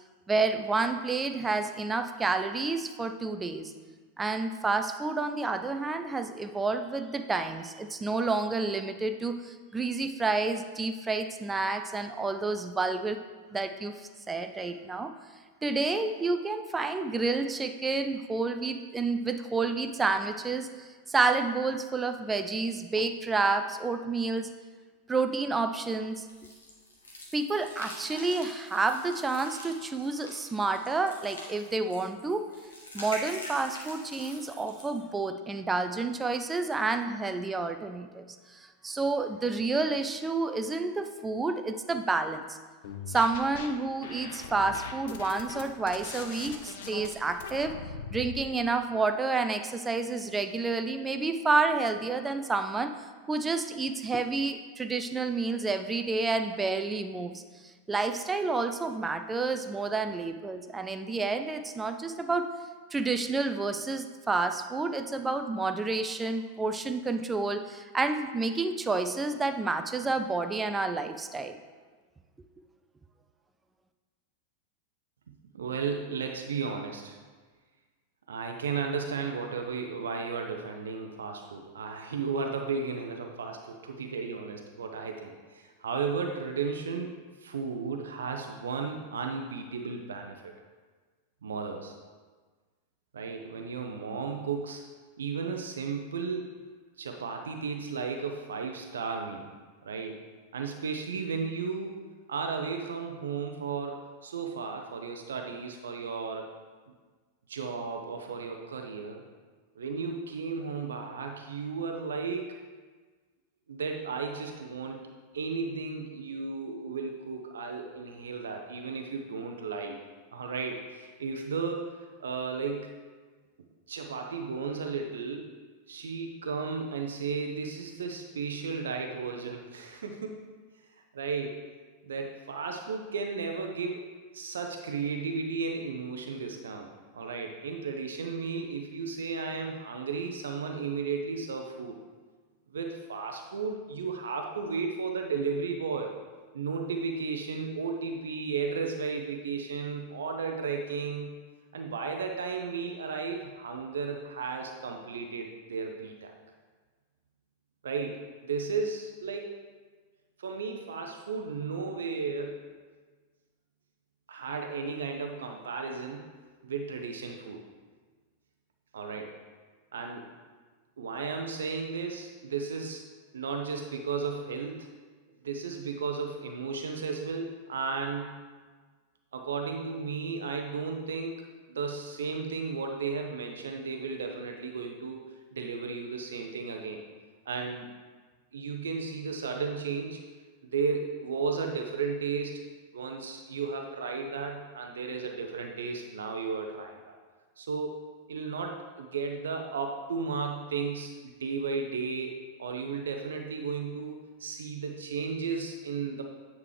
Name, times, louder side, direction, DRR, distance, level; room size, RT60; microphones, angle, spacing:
voice 1, 0.3-3.7 4.2-13.2 13.5-13.9 14.3-15.1 15.6-20.7 21.1-24.5 25.1-26.3 27.3-32.5 32.9-42.6 43.1-47.8 48.1-52.9 53.3-57.4 57.9-62.5 62.9-71.6, right 3 dB, 15° right, 8 dB, 0.4 m, -29 dB
sound 1, 26.3-35.0, left 1 dB, 75° left, 1.3 m, -44 dB
sound 2, 42.8-43.7 44.0-48.4, left 6 dB, 55° left, 0.6 m, -40 dB
voice 2, 75.5-77.2 78.3-90.5 91.4-92.0 93.1-94.9 95.2-96.5 97.0-99.5 99.8-100.2 100.5-102.0 102.3-106.5 107.5-109.2 109.8-112.5 113.7-115.1 115.3-120.0 120.3-121.9 122.2-122.9 123.9-125.5 125.9-130.3 131.1-131.6 132.0-134.0 134.3-136.9 137.1-142.0 142.7-146.2 146.5-151.3 151.7-156.3 157.8-159.5 160.4-162.6 164.3-166.3 166.6-167.6 168.9-169.4 169.9-170.3 171.0-173.1 173.3-174.9 175.4-178.4 179.3-181.4 181.7-185.2 185.5-187.0 187.5-187.9 188.5-190.2 190.6-192.6 192.9-197.2 197.6-206.2, right 5 dB, 65° right, 4 dB, 0.5 m, -34 dB
8.6 x 4.6 x 3.2 m, 1.4 s
figure-of-eight pair, 90°, 0 cm